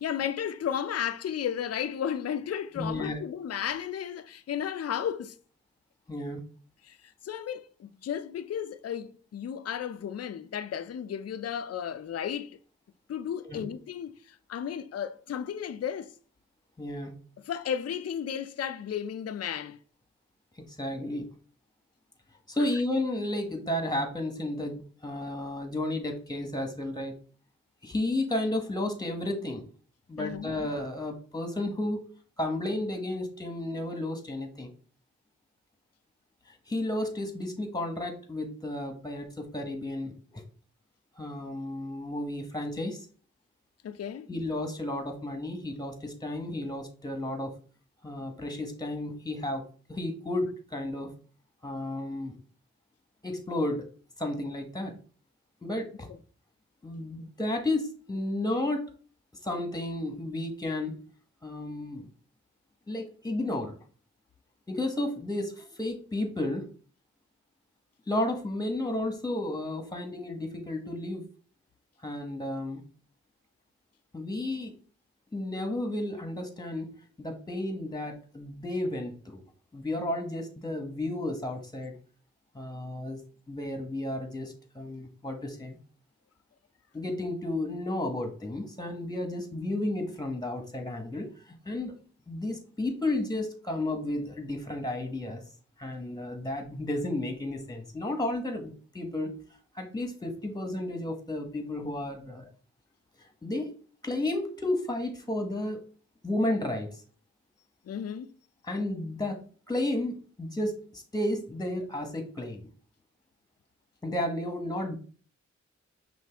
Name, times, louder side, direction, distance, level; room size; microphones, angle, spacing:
voice 1, 0.0-5.4 6.8-7.0 7.2-12.6 13.1-16.1 17.4-19.8 30.2-30.5 43.8-44.3 56.1-56.2 107.9-108.3, left 8 dB, 55° left, 0.4 m, -34 dB
voice 2, 2.8-3.2 6.1-6.4 13.4-13.7 16.8-17.2 20.7-21.3 22.5-27.2 27.8-29.7 30.1-32.0 32.4-34.7 36.5-40.4 41.2-43.1 44.3-47.5 48.0-49.6 49.9-51.1 51.6-52.4 53.2-53.9 54.2-55.0 55.6-56.1 56.8-58.9 59.4-61.0 61.4-62.1 62.9-63.8 64.7-66.7 68.1-71.3 72.0-72.8 74.1-74.8 75.3-76.9 77.2-79.4 79.7-81.9 82.5-83.2 83.5-85.8 86.9-92.0 92.3-95.4 95.8-99.3 99.7-102.5 103.4-103.7 104.0-105.8 106.2-107.0 108.6-112.7 114.0-114.9, left 1 dB, 15° left, 1.2 m, -32 dB
5.7 x 2.5 x 3.5 m
cardioid pair, 60°, 29 cm